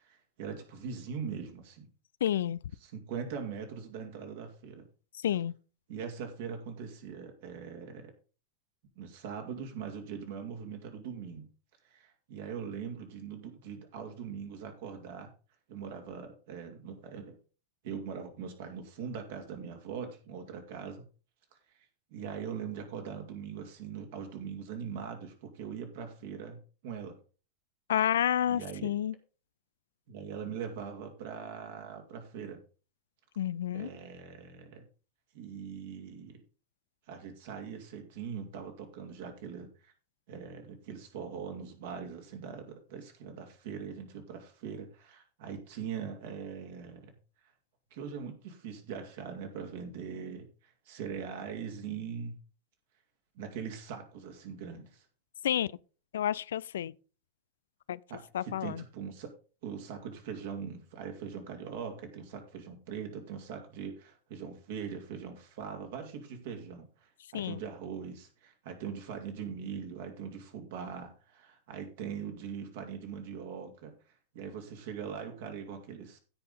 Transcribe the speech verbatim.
E era tipo vizinho mesmo, assim. Sim, cinquenta metros da entrada da feira. sim. E essa feira acontecia eh, nos sábados, mas o dia de maior movimento era o domingo. E aí eu lembro de, no do- de aos domingos acordar. Eu morava, eh, no- eh, eu morava com meus pais no fundo da casa da minha avó, tipo uma outra casa. E aí eu lembro de acordar no domingo assim, no- aos domingos animados, porque eu ia para a feira com ela. Ah, E aí, sim. e aí ela me levava para para feira. Uhum. Eh, e a gente saía cedinho, tava tocando já aquele, eh, aqueles forró nos bares assim da, da, da esquina da feira, e a gente ia para feira. Aí tinha, eh, que hoje é muito difícil de achar, né, para vender cereais em naqueles sacos assim grandes. Sim, eu acho que eu sei o que é que você está Aqui tem falando. tipo um, sa- o saco de feijão, aí é feijão carioca, aí tem o saco de feijão preto, tem o saco de feijão verde, aí feijão fava, vários tipos de feijão. Aí tem o Sim. de arroz, aí tem o de farinha de milho, aí tem o de fubá, aí tem o de farinha de mandioca. E aí você chega lá e o cara ia com aqueles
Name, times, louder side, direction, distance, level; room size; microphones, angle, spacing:
voice 1, 0.0-1.9 2.8-4.9 5.9-8.1 9.0-11.5 11.9-15.3 15.7-17.4 17.8-21.1 22.1-27.2 28.5-28.9 30.1-32.6 33.7-34.8 35.3-36.4 37.1-39.9 40.3-47.2 47.9-52.3 53.4-55.0 58.1-59.3 59.6-73.9 74.3-76.2, right 7 dB, 50° right, 2.6 m, -41 dB
voice 2, 2.2-2.6 5.1-5.5 27.9-29.2 33.4-33.9 55.4-55.7 56.1-56.9 57.9-58.0 58.3-58.8 67.3-67.6, left 10 dB, 60° left, 0.4 m, -30 dB
16.0 x 5.4 x 4.0 m
figure-of-eight pair, 90°, 0 cm